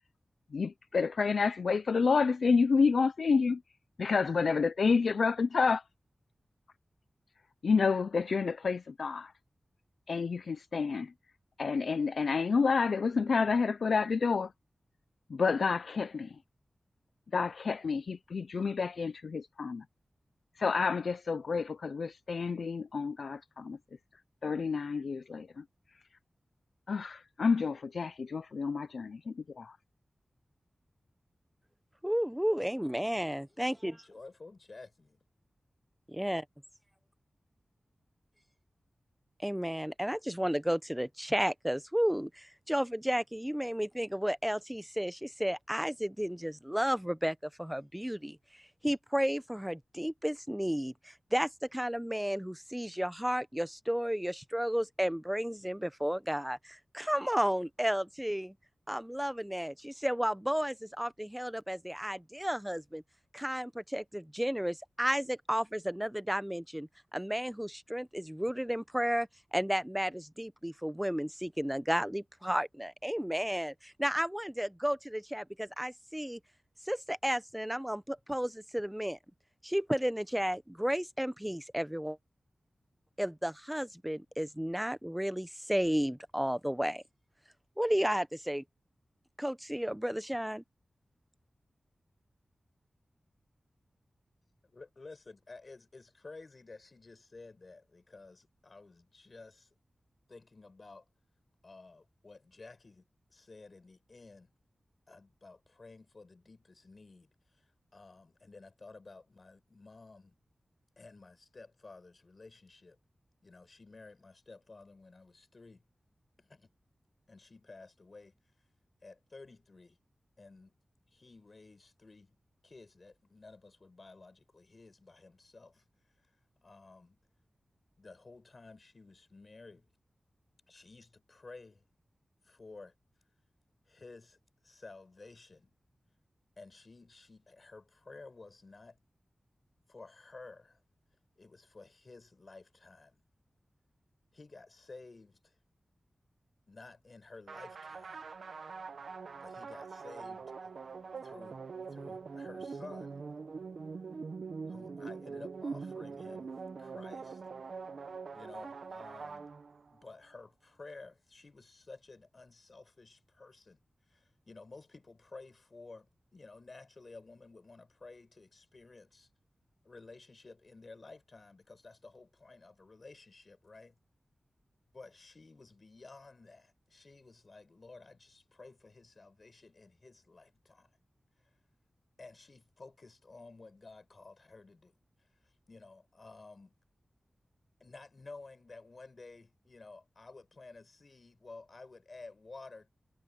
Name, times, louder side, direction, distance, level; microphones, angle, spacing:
voice 1, 0.5-3.6 4.0-5.8 7.6-9.3 10.1-11.1 11.6-14.5 15.3-16.4 17.3-19.8 20.6-23.8 24.4-25.6 26.9-29.8, left 5 dB, 80° left, 0.5 m, -29 dB
voice 2, 32.0-33.9 36.1-36.4 39.4-48.4 48.8-58.5 58.9-63.0 63.3-69.3 69.5-76.4 76.9-79.2 79.6-82.2 83.2-87.0 87.8-88.6 89.4-90.6, equal, 5° right, 0.9 m, -33 dB
voice 3, 34.0-35.2 94.7-99.7 100.3-101.1 101.6-104.5 105.1-110.4 111.0-113.0 113.4-115.8 116.4-116.7 117.3-118.4 119.0-120.0 120.4-120.7 121.1-122.4 122.6-125.8 126.6-127.2 128.0-129.9 130.7-131.9 132.4-132.9 133.9-134.4 134.6-135.7 136.6-139.0 139.9-140.8 141.4-143.2 144.3-145.6 146.7-148.2 149.4-150.7 151.2-153.2 154.7-157.4 158.3-159.5 159.9-163.8 164.1-166.1 166.3-169.3 169.8-174.0 174.9-180.9 182.2-184.9 185.4-186.7 187.8-192.9, left 3 dB, 45° left, 7.2 m, -53 dB
sound 1, 147.5-160.0, right 5 dB, 80° right, 1.0 m, -43 dB
wide cardioid pair, 110°, 0 cm